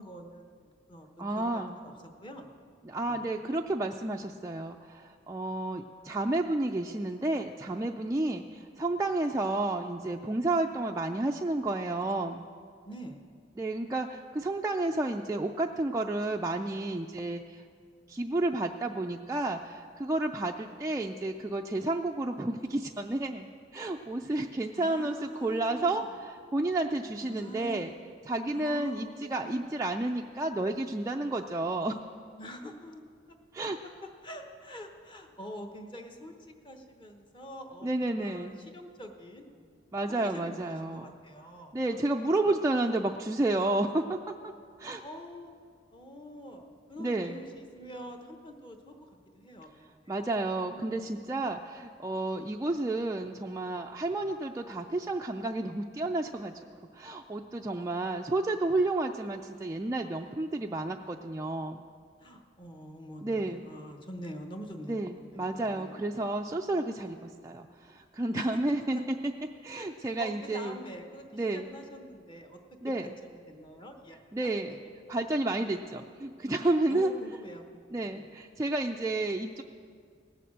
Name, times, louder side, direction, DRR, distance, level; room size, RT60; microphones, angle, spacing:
voice 1, 0.0-1.9 2.2-2.5 3.1-3.2 12.8-13.2 24.7-26.1 27.2-27.9 28.5-29.7 32.4-33.1 34.2-36.3 36.6-39.8 40.1-42.6 45.0-45.5 45.9-50.2 50.6-51.2 62.2-66.0 68.3-68.6 69.7-72.6 73.0-74.8 76.9-78.4, equal, 25° left, 4 dB, 1.0 m, -46 dB
voice 2, 1.2-1.8 2.8-12.4 13.6-17.6 18.1-23.5 23.7-27.9 28.2-32.0 33.5-33.8 37.8-38.6 39.9-41.1 41.7-44.5 44.8-45.0 47.0-47.4 50.1-56.5 56.9-61.8 63.2-63.6 64.8-69.3 69.6-70.8 71.3-71.7 72.8-73.1 74.3-74.8 75.1-77.1 77.9-79.6, right 2 dB, 15° right, 1 dB, 0.3 m, -31 dB
18.0 x 6.9 x 7.4 m, 2.2 s
head